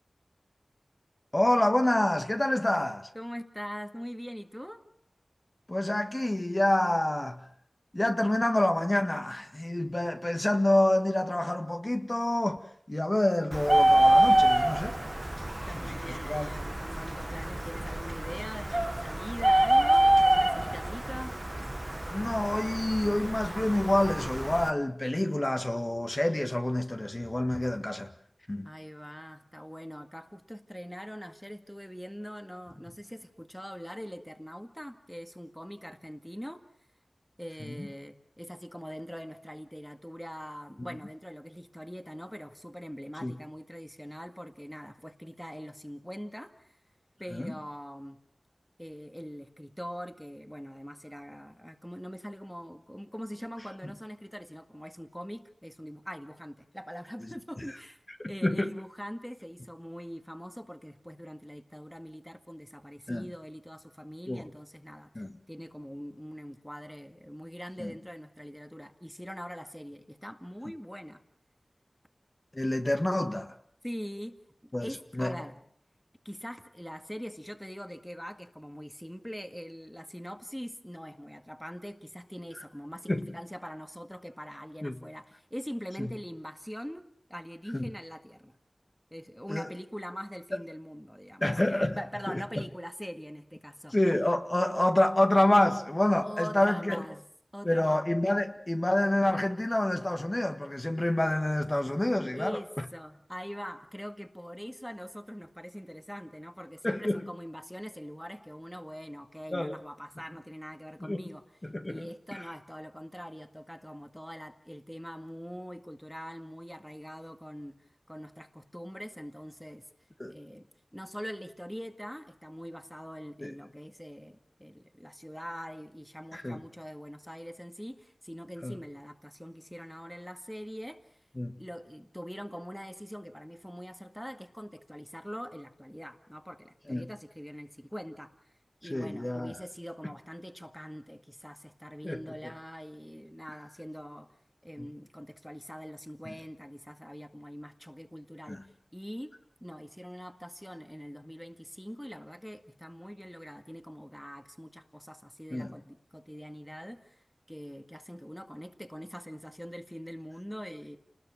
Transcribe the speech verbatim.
Hola, buenas, ¿qué tal estás? ¿Cómo estás? Muy bien, ¿y tú? Pues aquí ya, ya terminando la mañana y pe- pensando en ir a trabajar un poquito y a ver luego lo que hago a la noche, no sé. Pues, Muy pues bien, igual. ¿y estás haciendo planes? ¿Tienes alguna idea de salida, algo? ¿Alguna cenita rica? No, hoy, hoy más bien igual eso, igual películas o series o alguna historia así, igual me quedo en casa. Mm. Ahí va, está bueno. Acá justo estrenaron, ayer estuve viendo, no, no sé si has escuchado hablar El Eternauta, que es un cómic argentino. Sí. Eh, es así como dentro de nuestra literatura, bueno, Mm. dentro de lo que es la historieta, ¿no? Pero súper emblemática, Sí. muy tradicional, porque nada, fue escrita en los cincuenta, ¿Eh? pero eh, el escritor, que bueno, además era, como, no me sale como, como- ¿cómo se llaman cuando no son escritores, sino como es un cómic, es un dibujante, ah, dibujante, la palabra, perdón. Eh, el dibujante se hizo muy famoso porque después durante la dictadura militar fue un Eh, desaparecido, él y toda su familia, oh, entonces nada, eh, tiene como un, un encuadre muy grande eh. dentro de nuestra literatura. Hicieron ahora la serie y está muy buena. El Eternauta, Sí, es, pues a me- ver, quizás la serie, si yo te digo de qué va, que es como muy simple, el- la sinopsis no es muy atrapante, quizás tiene eso, como más significancia para nosotros que para alguien afuera. Es simplemente la sí. invasión alienígena en la Tierra. Es una Eh, película más del fin del mundo, digamos. Pe- Perdón, no película, serie en este caso. Sí, o- o- otra, otra más. Bueno, esta vez Otra que... más, otra más. Pero invade- ¿invaden en Argentina o en Estados Unidos? Porque siempre invaden en Estados Unidos, y claro. Eso, ahí va. Creo que por eso a nosotros nos parece interesante, ¿no? Porque siempre son como invasiones en lugares que uno, bueno, ok, no nos va a pasar, no tiene nada que ver conmigo. Y esto no, es todo lo contrario, toca como todo la- el tema muy cultural, muy arraigado con, con nuestras costumbres, entonces eh, no solo en la historieta, está muy basado en, en lo que es eh, el- la ciudad y, y ya muestra mucho de Buenos Aires en sí, sino que encima en la adaptación que hicieron ahora en la serie lo, tuvieron como una decisión que para mí fue muy acertada, que es contextualizarlo en la actualidad, ¿no? Porque la historieta se escribió en el cincuenta. Y Sí, bueno, hubiese ya. sido como bastante chocante quizás estar viéndola y nada, siendo eh, contextualizada en los cincuenta, quizás había como ahí más choque cultural. Y no, hicieron una adaptación en el dos mil veinticinco y la verdad que está muy bien lograda. Tiene como gags, muchas cosas así de la cotidianidad que, que hacen que uno conecte con esa sensación del fin del mundo y,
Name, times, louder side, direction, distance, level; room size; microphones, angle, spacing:
voice 1, 1.3-3.1 5.7-7.5 7.9-15.0 15.7-16.5 22.1-28.1 28.5-28.7 37.6-37.9 43.2-43.4 47.3-47.5 57.2-57.3 57.6-57.8 58.4-58.8 63.1-63.3 64.3-64.4 65.2-65.3 67.8-67.9 72.5-73.5 74.7-74.9 75.2-75.3 83.1-83.3 84.8-85.0 86.0-86.1 87.7-87.9 89.5-89.7 91.4-92.0 92.3-92.6 93.9-97.0 97.6-102.9 106.8-107.2 109.5-109.7 111.0-111.2 111.6-112.5 120.2-120.3 123.4-123.5 126.3-126.6 128.6-128.8 131.4-131.6 136.9-137.1 138.8-139.5 142.0-142.2 144.8-144.9 146.3-146.4 148.5-148.6 155.5-155.8, left 1 dB, 30° left, 1.8 m, -28 dB
voice 2, 3.1-4.8 15.7-21.3 28.6-36.6 37.4-46.8 47.2-48.2 48.8-71.2 73.8-74.4 74.6-75.6 76.3-88.5 89.1-91.6 91.9-94.0 96.2-97.3 97.5-98.0 102.3-111.5 111.8-117.8 118.1-119.9 120.3-131.0 131.6-138.3 138.8-144.3 144.6-148.6 148.9-149.3 149.6-157.2 157.5-161.0, equal, 5° left, 2.0 m, -43 dB
Bird, 13.5-24.7, right 1 dB, 25° right, 1.2 m, -26 dB
29.0 x 20.5 x 6.4 m
wide cardioid pair, 50°, 0 cm